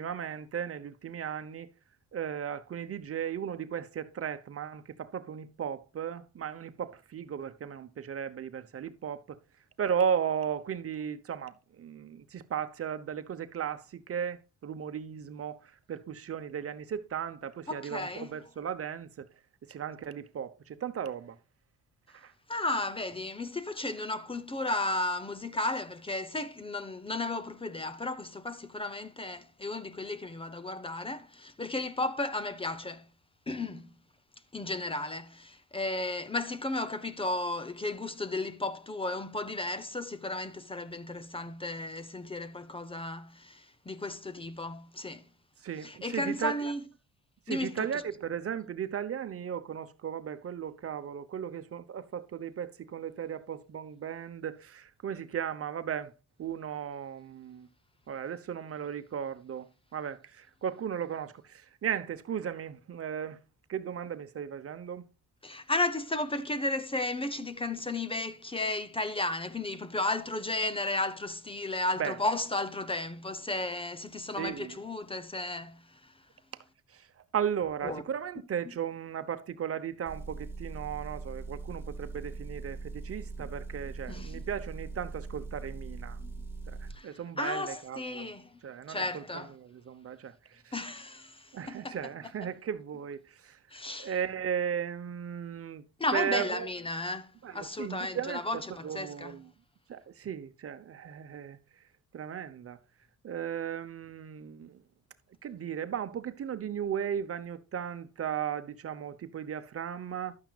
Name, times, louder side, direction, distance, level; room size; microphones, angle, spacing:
voice 1, 0.0-1.7 2.1-9.4 9.8-19.3 19.6-21.4 22.1-22.3 45.6-46.7 47.5-56.1 56.4-57.7 58.1-63.4 63.7-65.1 72.0-72.2 74.4-74.8 76.9-77.1 77.3-86.2 86.7-88.3 88.6-90.7 91.5-93.6 94.0-95.8 96.1-96.7 97.4-99.5 99.9-101.6 102.1-102.8 103.2-104.8 105.4-110.3, right 8 dB, 50° right, 1.0 m, -36 dB
voice 2, 17.7-18.4 22.5-33.0 33.5-34.0 34.5-45.3 45.8-46.8 47.5-47.9 65.4-76.0 77.8-78.0 84.1-84.4 86.2-86.3 86.9-88.6 88.9-89.5 90.7-92.0 93.7-94.1 96.0-99.4, left 2 dB, 20° left, 0.9 m, -34 dB
Motor vehicle (road) / Engine, 80.0-87.0, right 3 dB, 5° right, 1.2 m, -41 dB
12.0 x 9.1 x 2.4 m
cardioid pair, 90°, 30 cm